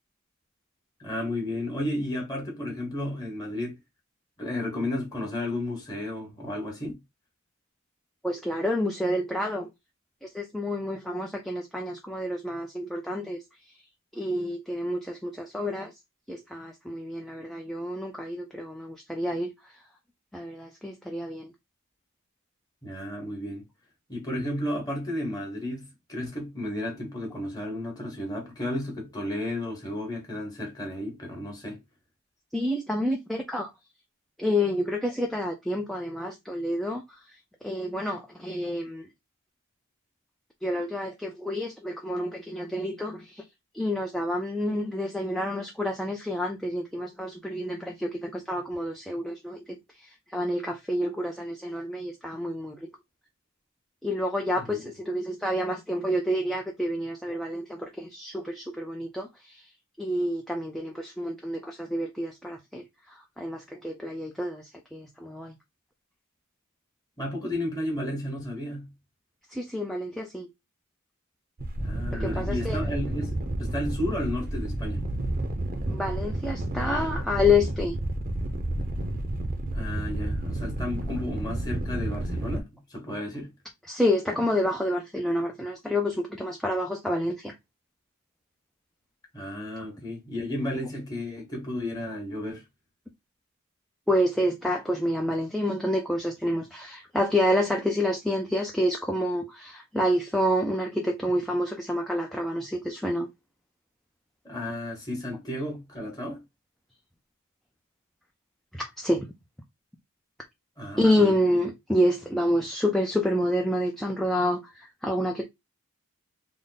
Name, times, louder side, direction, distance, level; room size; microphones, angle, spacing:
voice 1, 1.0-3.8 4.4-7.0 22.8-23.6 24.1-31.8 54.6-54.9 67.2-68.9 71.8-75.0 79.7-83.5 89.3-92.6 104.4-106.4 110.8-111.3, left 1 dB, 15° left, 1.2 m, -33 dB
voice 2, 8.2-9.7 10.2-13.4 14.2-15.9 16.3-19.5 20.3-21.5 32.5-33.7 34.4-37.0 37.6-39.1 40.6-43.4 43.7-49.8 50.3-52.9 54.0-59.6 60.0-62.8 63.4-65.5 69.5-70.5 72.1-72.8 75.9-78.0 83.9-87.5 94.1-103.3 108.7-109.3 111.0-115.5, left 1 dB, ahead, 0.4 m, -28 dB
sound 1, 71.6-82.6, right 1 dB, 40° right, 0.6 m, -30 dB
3.5 x 2.1 x 3.8 m
head